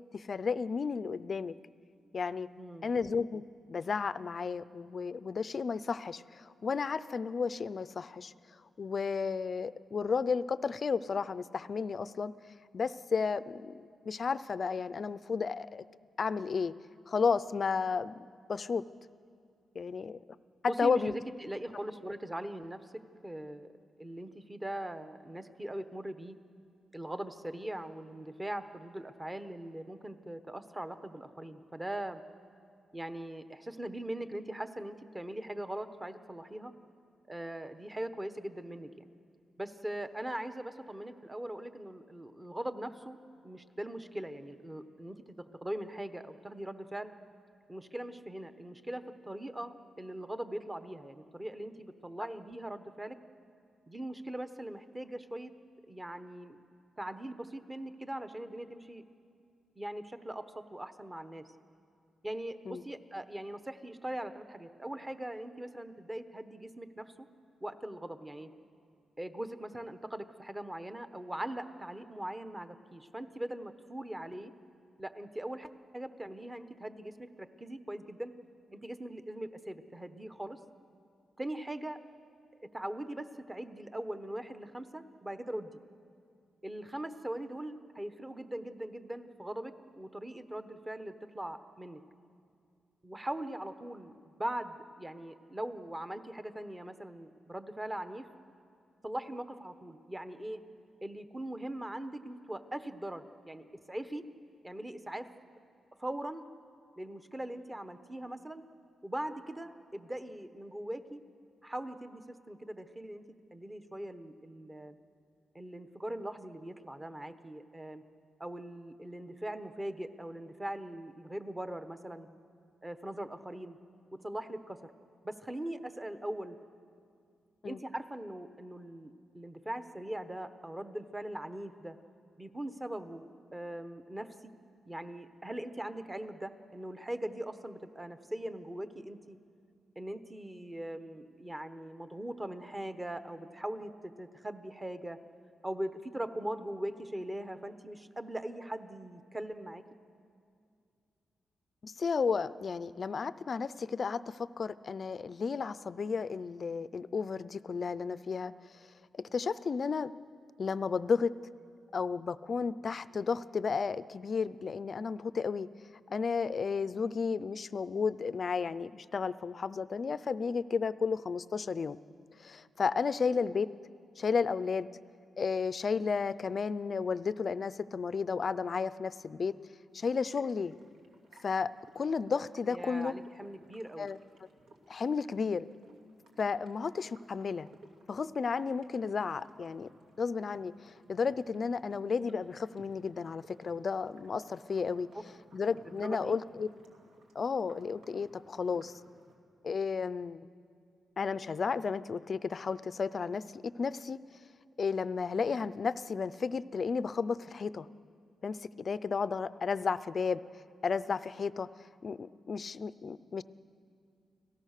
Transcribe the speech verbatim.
تفرقي مين اللي قدامك. يعني إمم. أنا زوجي بازعّق معاه و وده شيء ما يصحّش، وأنا عارفة إن هو شيء ما يصحّش، و والراجل كتّر خيره بصراحة مستحملني أصلًا، بس مش عارفة بقى يعني أنا المفروض أ أعمل إيه؟ خلاص ما باشوط، يعني حتى بُصّي، هو مش عايزاكِ بيدّيني تقلقي خالص ولا تزعلي من نَفْسِك، آه، اللي أنتِ فيه ده ناس كتير أوي بتمُر بيه، الغضب السريع والاندفاع في ردود الأفعال اللي ممكن ت تأثّر على علاقتِك بالآخرين، فده يعني إحساس نبيل منِّك إن أنتِ حاسة إن أنتِ بتعملي حاجة غلط فعايزة تصلّحيها، آآ دي حاجة كويسة جدًا منِّك يعني. بس آه، أنا عايزة بس أطمّنِك في الأول وأقول لِك إنه ال ال الغضب نَفْسه مش ده المشكلة، يعني ال إن أنتِ تت تغضبي من حاجة أو تاخدي رَد فعل، المشكلة مش في هنا، المشكلة في الطريقة اللي الغضب بيطلع بيها، يعني الطريقة اللي أنتِ بتطلّعي بيها رَد فعلِك، دي المشكلة بس اللي محتاجة شوية يعني تعديل بسيط منِّك كده علشان الدنيا تمشي يعني بشكل أبسط وأحسن مع الناس. يعني إمم. بُصّي، أ يعني نصيحتي اشتغلي على ثلاث حاجات، أول حاجة إن أنتِ مثلًا تبدئي تهدّي جسمِك نَفْسه وقت الغضب، يعني آآ جوزِك مثلًا انتقدِك في حاجة معيّنة أو علّق تعليق معيّن ما عجبكيش، فأنتِ بدل ما تثوري عليه، لأ أنتِ أول حاجة بتعمليها أنتِ تهدّي جسمِك، تركّزي كويس جدًا، أنتِ جسمِك لازم يبقى ثابت، تهدّيه خالص. تاني حاجة اتعوّدي بس تعدّي الأول من واحد لخمسة وبعد كده ردّي، الخمس ثواني دول هيفرقوا جدًا، جدًا، جدًا في غضبِك وطريقة رَد الفعل اللي بتطلع منِّك. وحاولي على طول بعد يعني لو عملتِ حاجة تانية مثلًا برَد فعل عنيف، صلّحي الموقف على طول، يعني إيه، اللي يكون مهم عندِك إن أنتِ توقّفي الضرر، يعني اسعفي، اعملي إسعاف فورًا للمشكلة اللي أنتِ عملتيها مثلًا، وبعد كده ابدئي من جواكِ حاولي تبني system كده داخلي إن أنتِ تقللي شوية ال ال الانفجار اللحظي اللي بيطلع ده معاكِ، آمم، أو ال الاندفاع المفاجئ أو الاندفاع ال الغير مبرر مثلًا. آآ في نظر الآخرين، وتصلّحي اللي اتكسر. بس خلّيني أسأل الأول، أنتِ إمم. عارفة إنه إنه ال الاندفاع السريع ده أو رَد الفعل العنيف ده بيكون سببه آمم نَفْسي؟ يعني هل أنتِ عندِك علم بده، إنه الحاجة دي أصلًا بتبقى نفسية من جواكِ أنتِ، إن أنتِ آمم يعني مضغوطة من حاجة أو بتحاولي ت ت تخبّي حاجة أو بت في تراكمات جواكِ شايلاها، فأنتِ مش قابلة أي حد يتكلّم معاكِ؟ بُصّي، هو يعني لمّا قعدت مع نفسي كده قعدت أفكّر أنا ليه العصبية ال الأوفر دي كلّها اللي أنا فيها، اكتشفت إن أنا لمّا باتضغط أو باكون تحت ضغط بقى كبير لإن أنا مضغوطة أوي، أنا آآ زوجي مش موجود معايا، يعني بيشتغل في محافظة تانية، فبييجي كده كل خمستاشر يوم. فأنا شايلة البيت، شايلة الأولاد، آآ شايلة كمان والدته لإنها سِت مريضة وقاعدة معايا في نفس البيت، شايلة شغلي، فكل الضغط ده ياه! كُلّه عليكِ حِمل كبير أوي. آآ حِمل كبير، فما عُدتش متحمّلة، فغصبٍ عني ممكن أزعّق، يعني غصبٍ عني، لدرجة إن أنا أنا ولادي بقى بيخافوا منّي جدًا على فكرة وده مأثّر فيّا أوي، أوف! لدرجة إن للدرجة أنا دي! قُلت إيه آه، اللي قُلت إيه، طَب خلاص آمم أنا مش هازعّق زي ما أنتِ قُلتِ لي كده حاولت أسيطر على نفسي، لقيت نفسي آآ لمّا هالاقي هن نفسي بانفجر تلاقيني باخبّط في الحيطة، بامسك إيديّا كده واقعد أر أرزّع في باب، أرزّع في حيطة، م مش م مش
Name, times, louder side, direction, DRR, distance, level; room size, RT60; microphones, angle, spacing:
voice 1, 0.1-1.6 2.1-2.5 2.8-3.4 3.7-8.3 8.8-12.3 12.7-15.8 16.2-16.7 17.1-18.8 19.7-20.2 20.6-21.1 62.7-62.8 127.6-127.8 151.8-158.8 159.1-160.1 160.6-161.3 161.9-165.7 166.1-172.0 172.4-173.7 174.2-174.9 175.4-179.6 179.9-180.7 181.4-183.1 184.0-184.2 184.9-185.7 186.4-187.7 188.1-189.9 190.2-195.1 195.5-196.7 197.3-198.9 199.6-200.4 201.2-204.2 204.8-207.9 208.4-210.4 210.8-211.7 212.0-213.4, left 5 dB, 40° left, 16 dB, 0.5 m, -33 dB
voice 2, 2.6-2.9 20.6-23.7 24.0-26.4 26.9-32.2 32.9-36.7 37.3-38.9 39.6-43.2 43.4-47.1 47.7-53.2 53.9-55.5 55.9-56.6 57.0-59.0 59.8-61.5 62.2-67.1 67.6-68.5 69.2-74.5 75.0-78.3 78.7-80.6 81.4-82.0 82.6-85.7 86.6-92.0 93.0-94.1 94.4-98.3 99.0-100.6 101.0-104.2 104.6-105.3 106.0-106.5 107.0-108.6 109.0-111.2 111.6-113.2 113.5-115.0 115.5-118.0 118.4-122.3 122.8-123.8 124.1-124.9 125.2-126.6 127.7-132.0 132.4-134.5 134.9-139.4 140.0-145.2 145.6-149.8 182.7-184.1 195.1-195.2 196.0-196.4, right 1 dB, 15° right, 10 dB, 1.0 m, -41 dB
sound 1, 179.9-199.4, right 2 dB, 75° right, 2.6 m, -61 dB
30.0 x 18.0 x 6.6 m, 2.3 s
wide cardioid pair, 130°, 0 cm